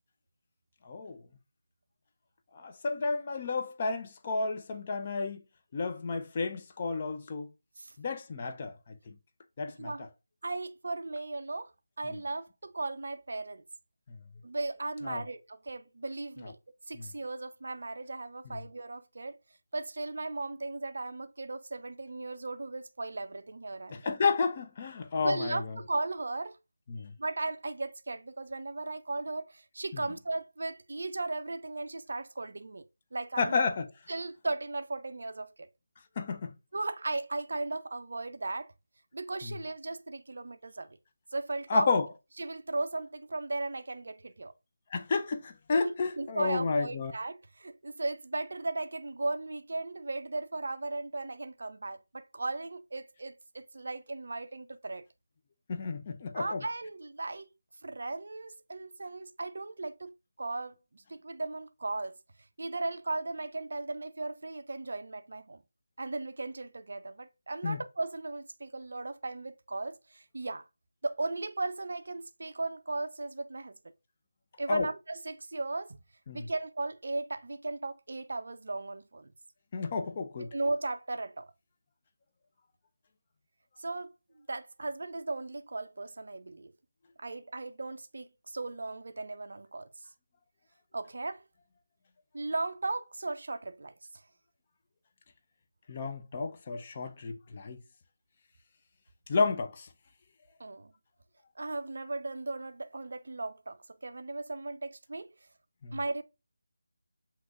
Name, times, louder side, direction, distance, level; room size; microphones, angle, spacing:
voice 1, 0.8-1.2 2.5-5.4 5.7-7.5 8.0-9.1 9.6-10.1 14.1-14.2 15.0-15.2 16.4-16.5 16.9-17.1 18.5-18.6 23.9-25.8 26.9-27.1 29.9-30.0 33.4-33.9 36.2-36.5 39.4-39.5 41.7-42.1 44.9-47.1 55.7-56.6 67.6-67.8 74.7-74.9 76.3-76.5 79.7-80.5 95.9-97.8 99.3-99.9 105.8-106.0, left 4 dB, 30° left, 0.4 m, -31 dB
voice 2, 9.8-10.1 10.4-11.7 12.0-13.6 14.4-16.6 16.9-19.4 19.7-24.0 25.2-26.6 27.2-32.8 33.1-33.6 34.1-35.7 36.7-38.7 39.1-41.0 41.3-42.1 42.4-44.5 45.8-55.0 56.3-57.5 57.8-60.1 60.4-62.1 62.6-65.6 66.0-70.7 71.0-73.8 74.6-76.0 76.3-79.3 80.5-81.5 83.8-86.7 87.2-89.9 90.9-91.4 92.3-93.9 100.6-100.9 101.6-105.3 105.9-106.2, right 2 dB, 55° right, 0.3 m, -36 dB
7.6 x 2.8 x 2.3 m
figure-of-eight pair, 160°, 0 cm